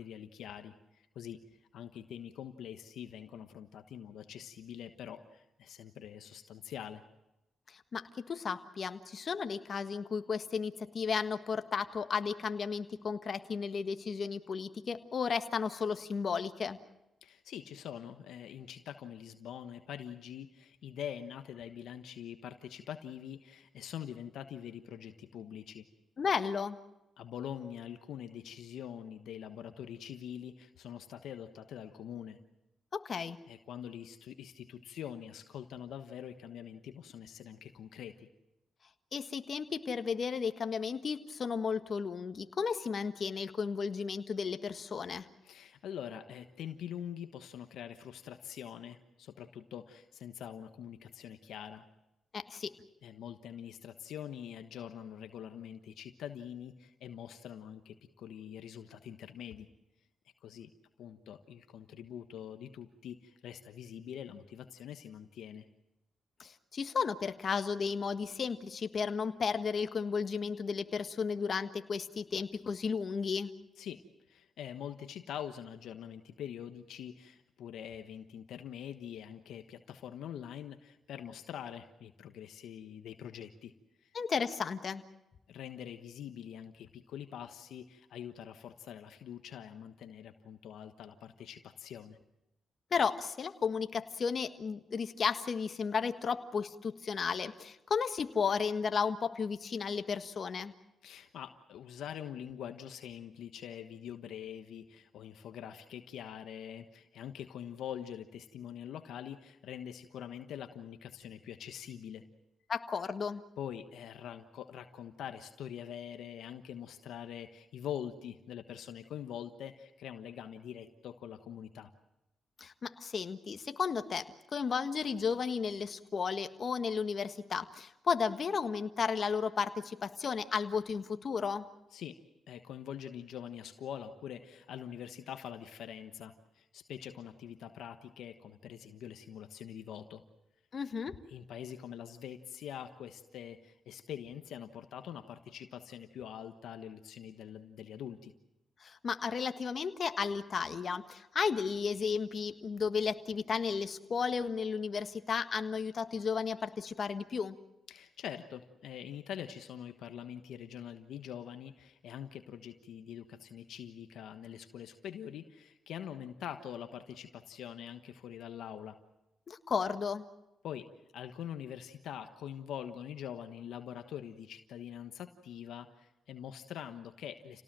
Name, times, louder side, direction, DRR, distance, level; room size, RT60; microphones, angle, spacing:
voice 1, 0.0-1.4 1.7-7.0 17.2-25.9 27.2-32.4 33.5-38.3 45.4-51.8 53.0-59.7 60.4-60.7 61.0-65.7 73.8-74.0 74.3-83.7 84.0-84.1 85.5-92.2 101.0-112.2 113.6-121.9 131.9-132.2 132.5-140.2 141.3-148.3 157.9-169.0 170.6-170.9 171.1-177.6, left 9 dB, 80° left, 8 dB, 1.2 m, -44 dB
voice 2, 7.7-16.8 26.2-26.8 32.9-33.4 39.1-45.3 52.3-52.7 66.4-73.5 84.1-85.0 92.9-100.7 112.7-113.4 122.6-131.7 140.7-141.2 148.8-157.6 169.5-170.2, left 6 dB, 55° left, 8 dB, 1.5 m, -34 dB
29.0 x 18.0 x 7.6 m, 0.95 s
supercardioid pair, 60°, 0 cm